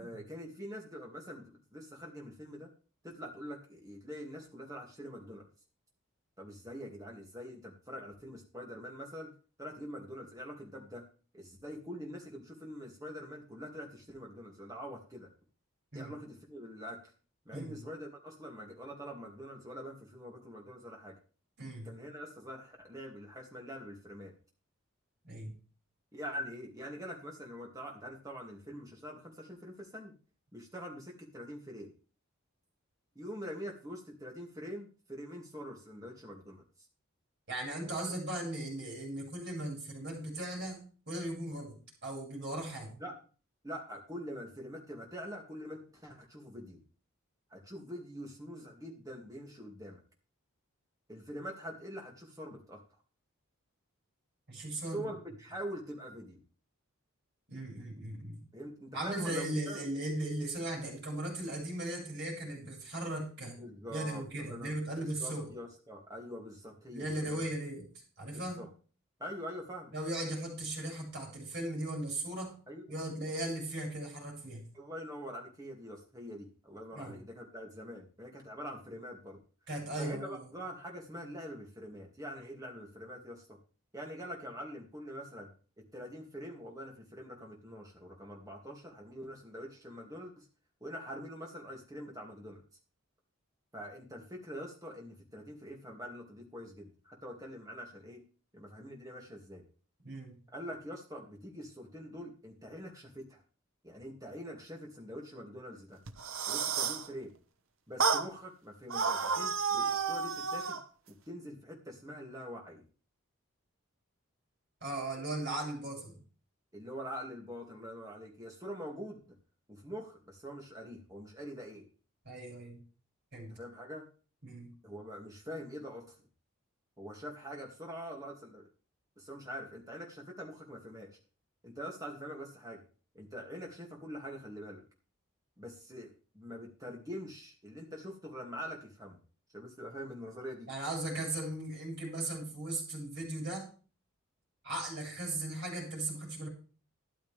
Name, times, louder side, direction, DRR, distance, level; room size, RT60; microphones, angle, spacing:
voice 1, 0.0-2.7 3.0-5.5 6.4-9.3 9.6-11.1 11.3-15.3 15.9-17.0 17.5-21.2 21.8-24.3 26.1-30.1 30.5-31.9 33.2-36.6 37.8-38.1 43.0-43.2 43.6-46.8 47.5-50.0 51.1-52.8 54.9-56.4 58.5-59.9 63.4-67.5 68.3-68.7 69.2-69.9 72.7-72.9 74.7-79.4 80.0-83.6 83.9-85.5 85.8-90.4 90.8-92.6 93.7-98.2 98.5-99.6 100.5-103.4 103.8-106.0 106.5-107.3 107.9-110.8 111.3-112.8 116.7-119.4 119.7-121.9 123.5-124.0 124.8-126.2 127.0-128.6 129.2-131.2 131.6-132.8 133.1-134.8 135.6-139.2 139.5-140.7, equal, 15° right, 0 dB, 2.4 m, -45 dB
voice 2, 25.2-25.6 37.5-43.0 54.5-55.1 57.5-58.4 58.9-63.6 63.9-65.5 66.9-67.9 68.2-68.7 69.9-74.6 76.9-77.2 79.7-80.5 100.0-100.4 114.8-116.2 122.2-122.8 123.3-123.5 124.4-124.7 140.7-143.7 144.6-146.5, right 1 dB, 50° right, -1 dB, 6.1 m, -38 dB
sound 1, 106.1-107.1 108.0-108.3 108.9-110.8, right 5 dB, 70° right, 1.0 m, -31 dB
12.5 x 11.5 x 3.4 m, 0.38 s
head